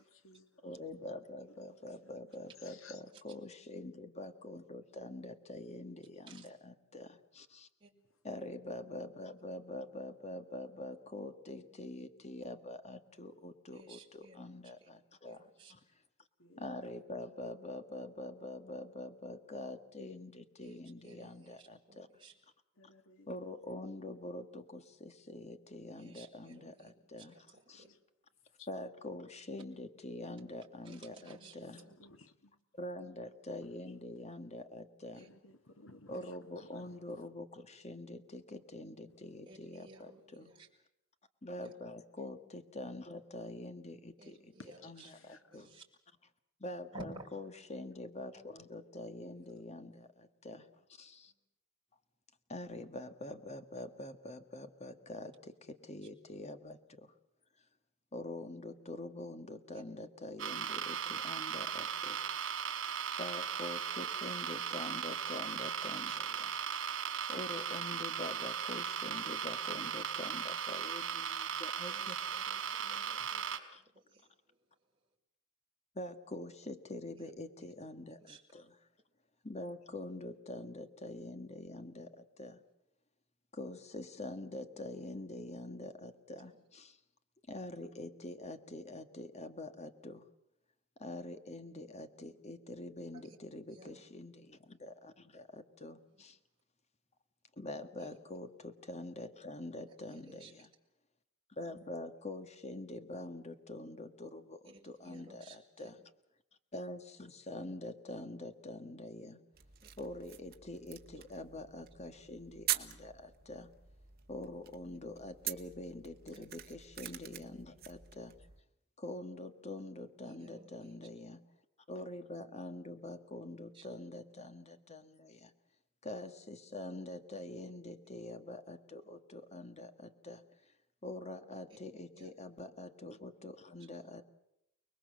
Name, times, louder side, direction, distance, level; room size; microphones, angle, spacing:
voice 1, 0.0-0.5 2.7-2.9 16.4-16.6 22.8-23.3 27.8-27.9 28.6-28.7 31.8-32.3 35.3-36.1 45.3-45.4, left 3 dB, 80° left, 1.9 m, -57 dB
voice 2, 0.6-7.7 8.2-15.8 16.6-22.1 22.8-22.9 23.3-27.8 28.7-31.8 32.8-35.3 36.1-40.5 41.4-45.7 46.6-51.3 52.5-57.1 58.1-62.2 63.2-66.5 67.3-72.2 73.2-73.3 73.7-73.8 76.0-78.8 79.4-82.6 83.5-87.0 87.5-90.3 91.0-96.4 97.6-100.7 101.5-106.0 106.7-109.4 110.0-113.7 114.3-118.3 119.0-121.4 121.9-125.5 126.0-130.4 131.0-134.2, left 1 dB, 35° left, 1.7 m, -45 dB
voice 3, 13.7-14.4 14.8-14.9 15.2-15.7 20.6-20.8 21.0-22.4 26.0-26.9 27.2-27.9 30.8-31.6 31.8-31.9 35.1-35.3 36.1-36.3 39.5-40.7 41.6-41.7 44.2-45.1 45.5-45.8 46.9-47.3 49.4-49.5 59.7-59.8 61.0-61.2 65.9-66.2 71.9-73.5 73.9-74.3 77.2-77.3 78.2-78.4 86.4-86.6 93.3-93.4 93.7-94.0 96.1-96.2 98.0-98.1 100.1-100.5 104.7-105.9 109.8-109.9 116.3-116.4 117.0-117.1 120.3-120.9 123.7-123.9 132.1-132.3, right 2 dB, 25° right, 5.4 m, -56 dB
sound 1, 60.4-73.6, right 7 dB, 70° right, 4.8 m, -37 dB
sound 2, 109.5-118.6, right 12 dB, 50° right, 1.9 m, -44 dB
30.0 x 21.0 x 7.8 m
head